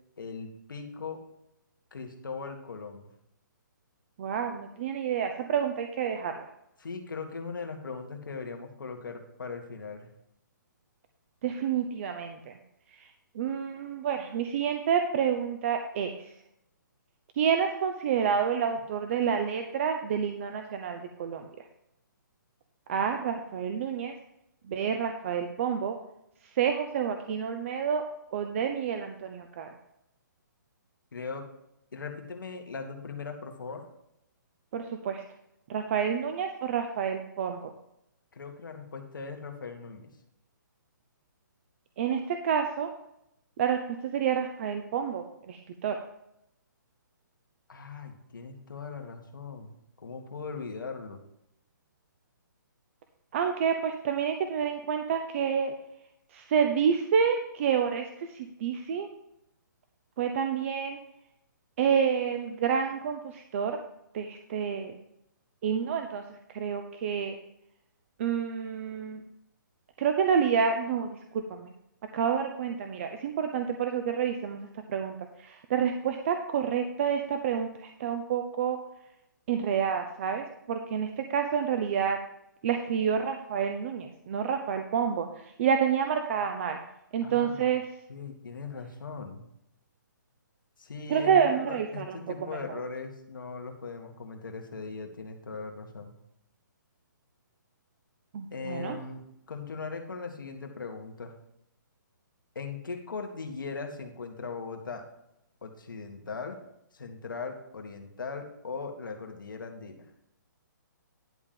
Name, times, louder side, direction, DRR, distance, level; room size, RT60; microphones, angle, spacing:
voice 1, 0.2-1.2 1.9-3.1 6.8-10.1 31.1-31.5 31.9-33.8 38.3-40.1 47.7-51.2 87.2-87.7 88.1-89.5 90.8-96.1 98.5-101.4 102.5-105.0 105.6-106.6 106.9-110.0, left 4 dB, 80° left, 4 dB, 1.8 m, -39 dB
voice 2, 4.2-6.5 11.4-12.5 13.0-13.1 13.3-16.1 17.4-21.5 22.9-24.1 24.7-26.0 26.5-28.1 28.3-29.7 34.7-35.2 35.7-37.7 42.0-42.9 43.6-46.0 53.3-55.8 56.3-59.1 60.2-61.0 61.8-63.8 64.1-65.0 65.6-66.2 66.5-67.3 68.2-69.2 70.0-71.7 72.1-78.8 79.5-82.2 82.6-86.8 87.1-87.8 91.1-92.5 98.3-99.0, right 7 dB, 40° right, 6 dB, 0.7 m, -29 dB
11.0 x 3.7 x 7.6 m, 0.81 s
hypercardioid pair, 150°, 11 cm